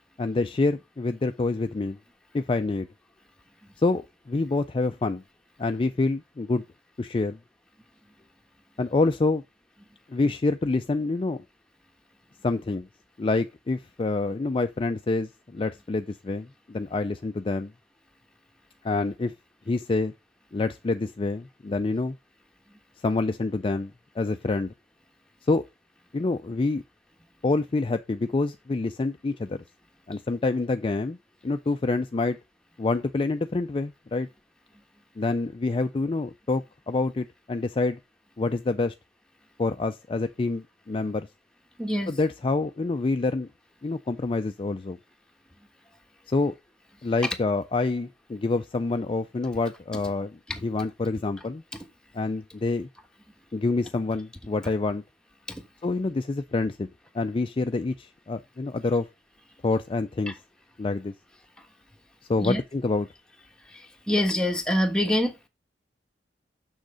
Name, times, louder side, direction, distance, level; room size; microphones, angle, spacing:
voice 1, 0.2-2.0 2.3-2.9 3.8-5.2 5.6-6.6 7.0-7.4 8.8-9.4 10.1-11.4 12.4-12.9 13.2-17.7 18.8-19.3 19.7-20.1 20.5-22.2 23.0-24.7 25.5-25.6 26.1-26.8 27.4-29.6 30.1-31.2 31.4-32.4 32.8-34.3 35.2-38.0 38.4-38.9 39.6-41.3 42.1-43.5 43.8-45.0 46.3-46.5 47.0-51.6 52.1-52.9 53.5-55.0 55.8-56.9 57.1-59.1 59.6-60.3 60.8-61.1 62.3-63.1, left 3 dB, 30° left, 0.4 m, -27 dB
voice 2, 41.8-42.1 62.4-62.6 64.1-65.3, left 1 dB, 5° left, 1.3 m, -24 dB
6.5 x 6.4 x 4.8 m
head